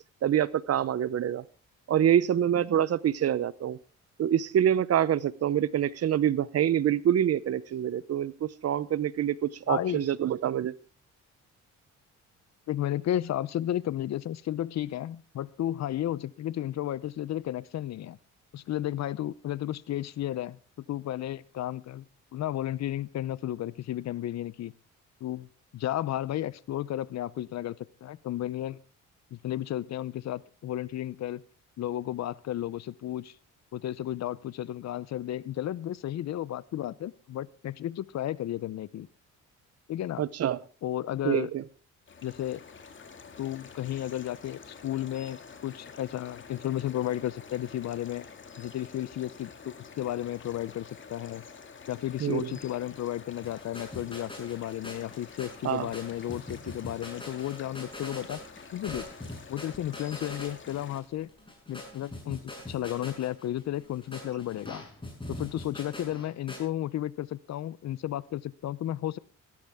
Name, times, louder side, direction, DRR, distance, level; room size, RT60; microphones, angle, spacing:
voice 1, 0.2-1.4 1.9-3.8 4.2-10.7 40.2-40.6 41.2-41.6 52.2-52.5 55.6-55.9, right 10 dB, 55° right, 19 dB, 0.8 m, -26 dB
voice 2, 9.7-10.0 12.7-18.2 18.5-20.6 20.9-22.0 22.3-24.7 25.2-25.5 25.7-28.8 29.3-31.4 31.8-33.4 33.7-39.1 39.9-40.2 40.8-41.5 42.2-42.6 43.4-48.3 48.6-51.4 51.9-58.4 58.7-59.1 59.5-61.3 61.7-64.8 65.3-69.2, left 12 dB, 60° left, 21 dB, 0.7 m, -33 dB
sound 1, 42.1-61.0, left 5 dB, 40° left, 2.2 m, -49 dB
sound 2, 53.4-66.6, left 1 dB, 15° left, 7.3 m, -43 dB
16.5 x 13.5 x 3.6 m, 0.38 s
cardioid pair, 90°, 30 cm